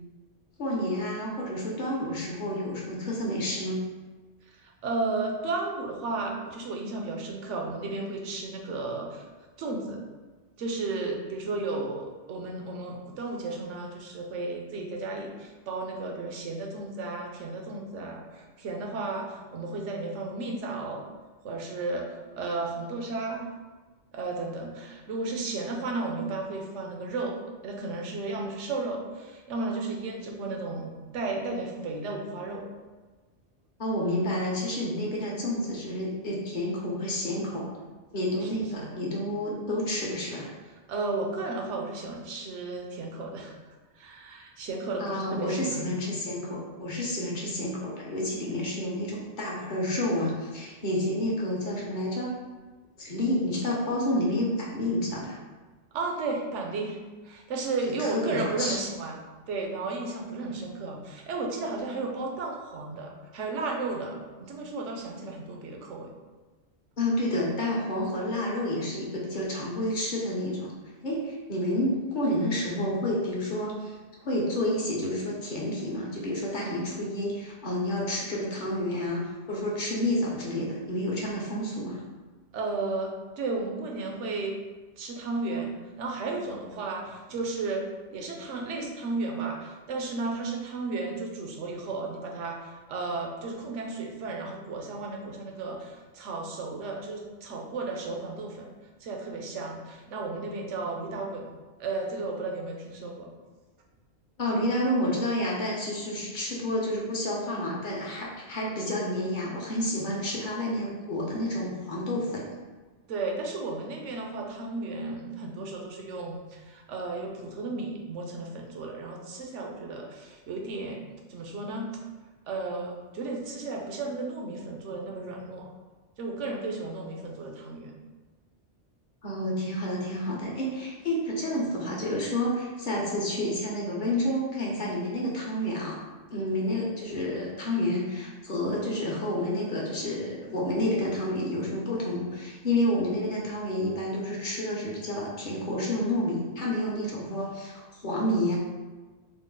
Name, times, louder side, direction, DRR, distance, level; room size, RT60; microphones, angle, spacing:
voice 1, 0.6-3.8 33.8-37.7 38.1-40.5 45.0-52.4 53.0-55.4 58.0-58.8 67.0-70.7 71.0-82.0 104.4-112.4 129.2-136.0 136.3-148.6, left 1 dB, 50° left, -3 dB, 0.8 m, -29 dB
voice 2, 4.5-9.3 9.6-10.0 10.6-21.0 21.4-23.5 24.1-27.4 27.6-32.6 38.4-39.0 40.9-43.5 44.0-45.9 55.9-57.0 57.2-59.2 59.5-66.1 82.5-84.5 85.0-98.7 99.0-101.5 101.8-103.3 113.1-121.0 121.3-122.0 122.5-125.7 126.2-128.0, right 3 dB, 85° right, 1 dB, 1.0 m, -34 dB
3.9 x 2.0 x 3.7 m, 1.3 s
omnidirectional pair, 1.2 m